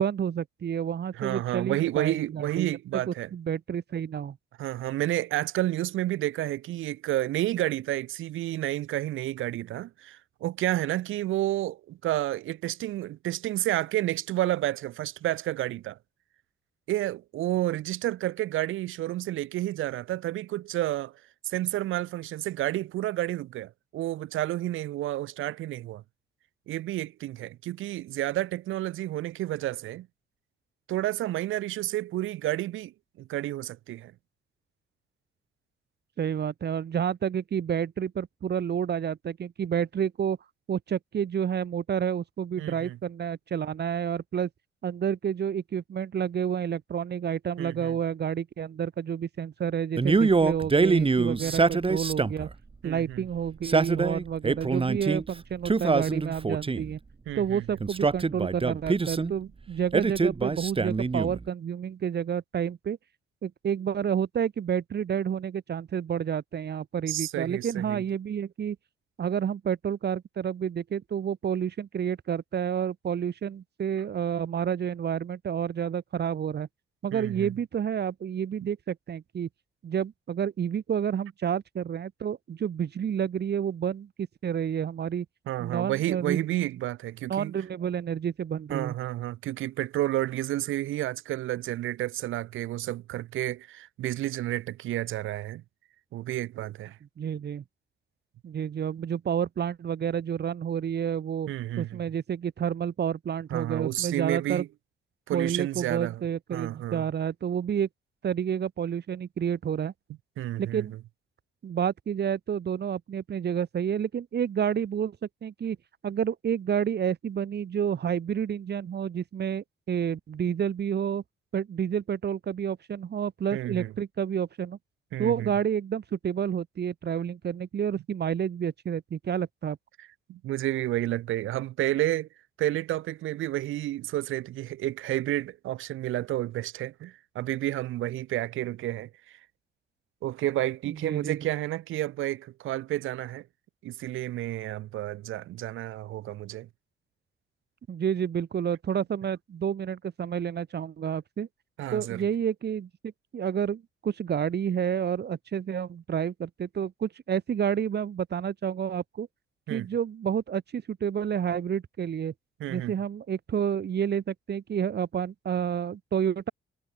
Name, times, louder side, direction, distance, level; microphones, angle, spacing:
voice 1, 0.0-4.4 36.2-40.4 40.7-44.5 44.8-52.5 52.8-57.0 57.4-63.0 63.4-68.8 69.2-76.7 77.0-79.5 79.8-85.3 85.6-86.4 87.3-89.0 97.2-97.6 98.4-101.5 101.8-104.6 105.3-107.9 108.2-109.9 110.6-110.9 111.6-115.8 116.0-121.2 121.5-124.8 125.2-129.8 140.9-141.5 147.9-151.5 151.9-159.3 159.7-162.3 162.7-166.5, right 8 dB, 55° right, 5.8 m, -29 dB
voice 2, 1.1-3.3 4.6-16.0 16.9-21.1 21.4-26.0 26.7-30.1 30.9-34.1 42.6-43.0 47.6-48.0 51.4-51.6 52.8-53.2 57.3-57.6 67.1-68.0 77.1-77.5 85.5-87.5 88.7-95.6 96.1-97.0 101.5-102.0 103.5-104.7 105.3-106.2 106.5-107.0 110.4-110.9 123.5-123.9 125.1-125.5 130.3-132.3 132.6-139.4 140.2-143.4 143.8-146.7 151.8-152.2 159.7-159.9 162.6-162.9, right 15 dB, 85° right, 1.7 m, -30 dB
Male speech man speaking, 50.0-52.5 53.5-55.2 55.7-56.9 57.8-59.3 59.9-61.4, right 4 dB, 25° right, 2.9 m, -25 dB
cardioid pair, 90°, 20 cm